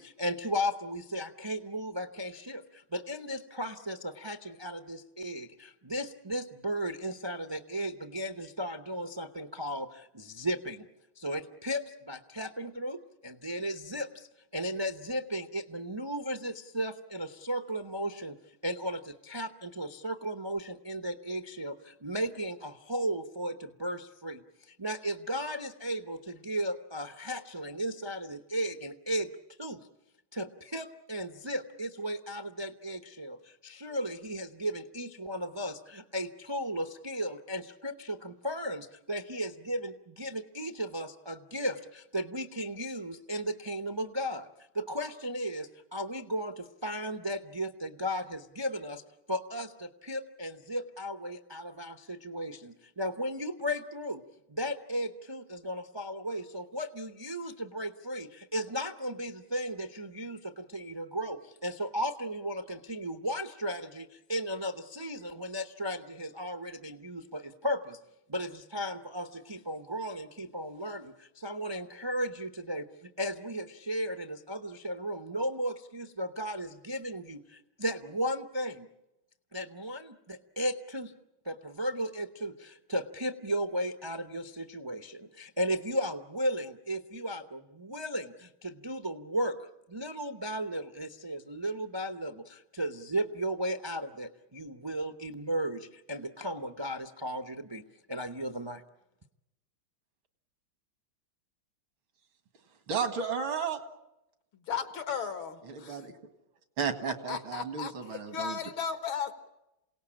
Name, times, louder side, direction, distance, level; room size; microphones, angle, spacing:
voice 1, 0.0-10.9 11.2-14.3 14.5-18.4 18.6-29.3 29.6-29.8 30.3-44.5 44.7-49.0 49.3-54.2 54.5-68.0 68.3-78.9 79.5-81.1 81.4-89.6 89.9-97.8 98.1-98.8, equal, 45° right, 0.3 m, -35 dB
voice 2, 102.9-103.8 105.7-106.1 106.8-108.6, right 6 dB, 85° right, 2.7 m, -33 dB
voice 3, 104.5-106.0 107.3-109.3, left 7 dB, 80° left, 2.5 m, -35 dB
28.0 x 18.0 x 8.8 m
omnidirectional pair, 2.2 m